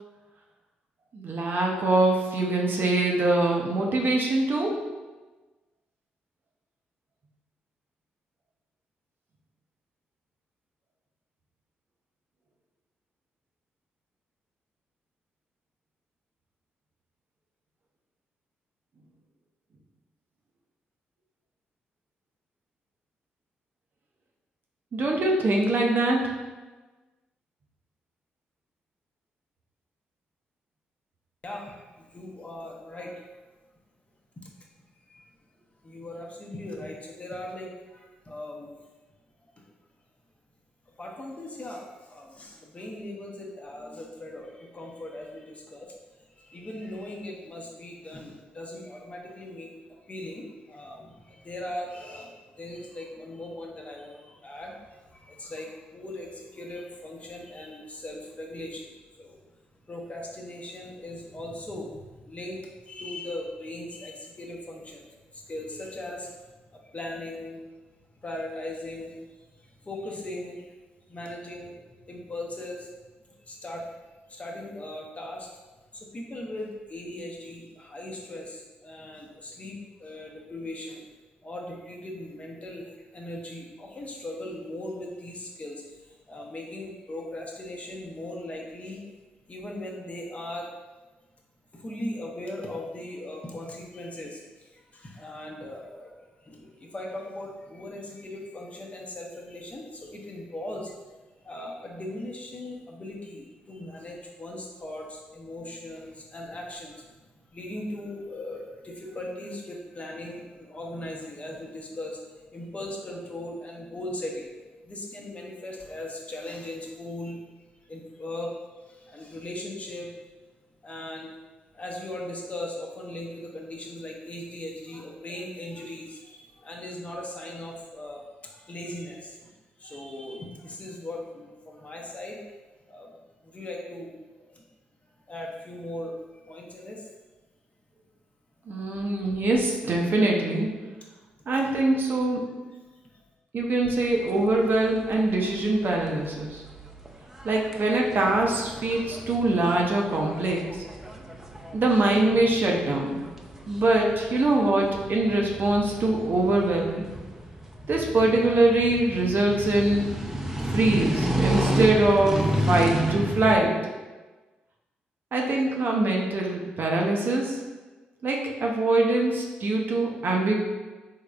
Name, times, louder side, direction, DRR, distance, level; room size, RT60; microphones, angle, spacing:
voice 1, 1.1-4.8 24.9-26.2 138.7-140.7 141.5-142.4 143.5-146.6 147.4-150.7 151.7-153.2 153.7-157.0 157.9-160.1 160.7-163.8 165.3-167.6 168.2-170.6, right 2 dB, 55° right, 0 dB, 0.6 m, -23 dB
voice 2, 31.4-33.3 34.4-34.5 35.1-35.2 35.8-38.7 39.6-39.7 40.9-45.9 46.3-59.4 59.8-65.1 65.3-66.4 66.7-67.6 68.2-70.7 71.1-71.8 72.1-72.9 73.5-73.9 74.3-75.5 75.9-81.0 81.4-89.0 89.5-90.7 91.7-100.9 101.4-114.5 114.8-117.4 117.8-120.1 120.8-121.3 121.7-132.4 132.9-134.6 135.3-137.1 142.9-143.2, left 1 dB, 35° left, -1 dB, 0.7 m, -39 dB
sound 1, 144.1-163.6, right 1 dB, 10° right, 0.5 m, -32 dB
3.6 x 3.1 x 2.3 m, 1.2 s
supercardioid pair, 50°, 4 cm